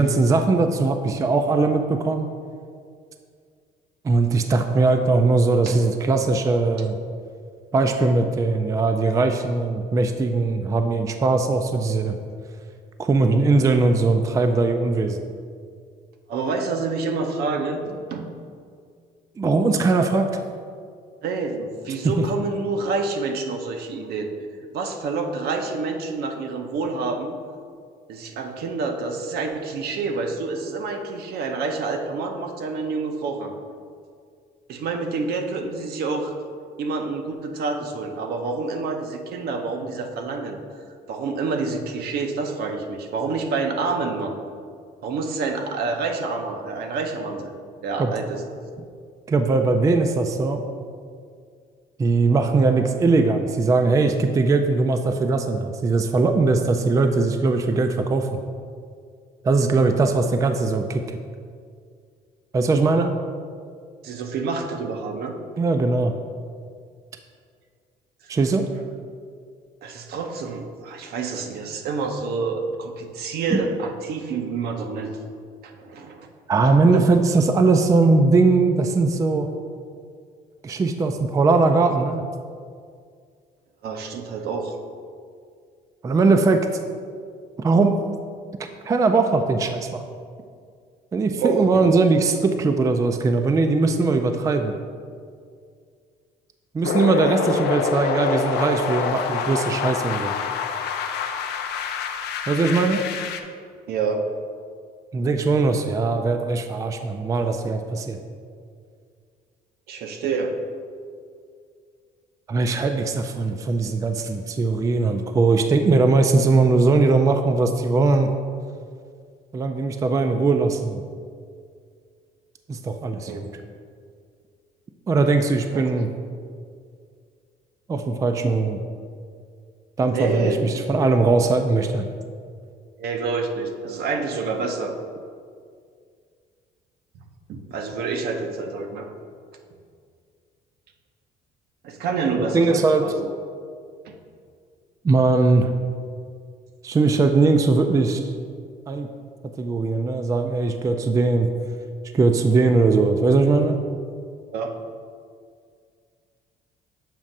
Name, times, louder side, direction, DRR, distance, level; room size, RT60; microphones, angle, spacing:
voice 1, 0.0-2.3 4.0-7.0 7.7-12.1 13.0-15.2 19.4-20.4 22.0-22.2 48.0-48.1 49.3-50.6 52.0-58.3 59.4-61.2 62.5-63.1 65.6-66.2 68.3-68.7 73.5-73.6 76.5-79.5 80.6-82.2 86.0-86.6 87.6-87.9 88.9-90.0 91.1-94.7 96.7-100.3 102.5-103.0 105.1-108.2 112.5-118.3 119.5-121.0 122.7-123.5 125.1-126.1 127.9-128.8 130.0-132.1 142.5-143.1 145.0-145.7 146.8-148.3 148.9-149.1 149.6-151.5 152.1-153.8, right 3 dB, 20° right, 6 dB, 0.3 m, -20 dB
voice 2, 16.3-18.3 21.2-24.3 24.7-27.3 28.1-33.5 34.7-36.3 36.8-40.6 41.1-44.4 45.0-47.5 47.8-48.4 48.7-48.8 64.0-65.3 68.2-68.3 69.8-75.1 75.6-76.3 76.6-76.7 83.8-84.8 91.4-92.0 103.9-104.2 109.9-110.5 123.3-123.5 125.7-126.0 130.1-130.8 133.0-134.9 137.1-137.2 137.5-139.1 141.8-143.3 154.5-154.7, right 4 dB, 70° right, 4 dB, 0.7 m, -28 dB
Sweet dreams, 96.8-103.4, left 5 dB, 75° left, 0.5 m, -26 dB
7.3 x 2.5 x 5.3 m, 2.2 s
cardioid pair, 110°, 17 cm